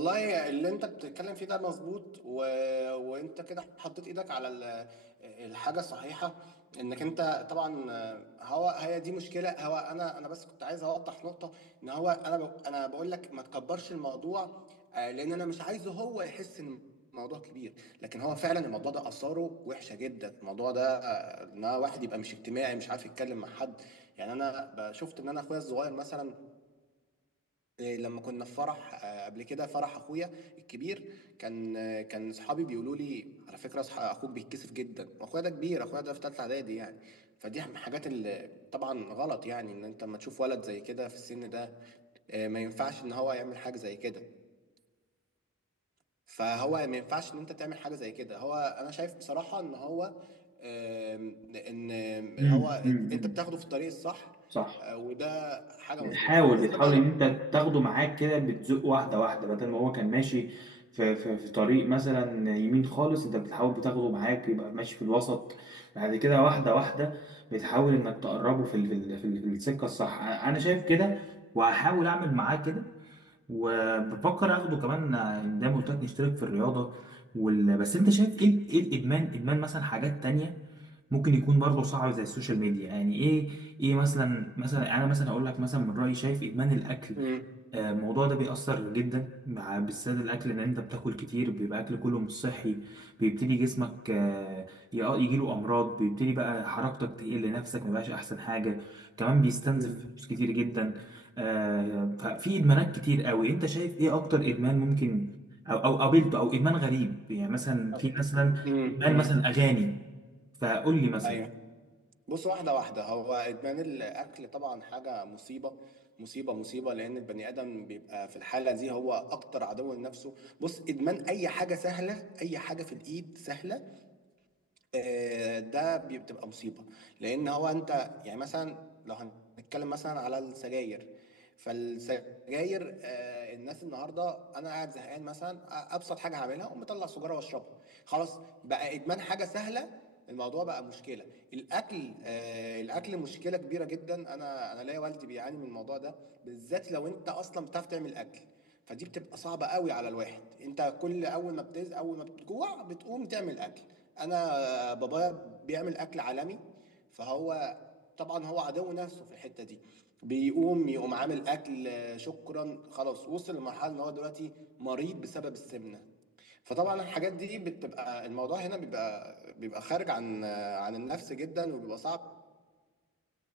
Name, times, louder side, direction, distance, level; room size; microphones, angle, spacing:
voice 1, 0.0-6.4 6.7-14.5 14.9-16.8 17.1-26.4 27.8-41.9 42.3-44.2 46.3-50.1 50.6-54.3 54.8-57.0 87.2-87.5 99.7-100.0 100.3-100.4 107.9-109.3 111.2-111.5 112.3-115.8 116.2-123.9 124.9-129.3 129.7-131.0 131.3-138.4 138.6-139.9 140.3-141.2 141.5-146.1 146.4-148.3 148.9-153.7 154.2-156.6 157.2-157.8 158.2-159.8 160.2-164.5 164.8-166.0 166.4-172.2, right 2 dB, 40° right, 1.5 m, -36 dB
voice 2, 52.4-53.3 54.5-54.8 56.0-73.2 73.5-80.6 81.1-87.2 87.7-99.9 100.3-105.4 105.6-108.7 109.0-110.1 110.6-111.4, right 2 dB, 20° right, 0.7 m, -28 dB
28.5 x 18.5 x 8.6 m
head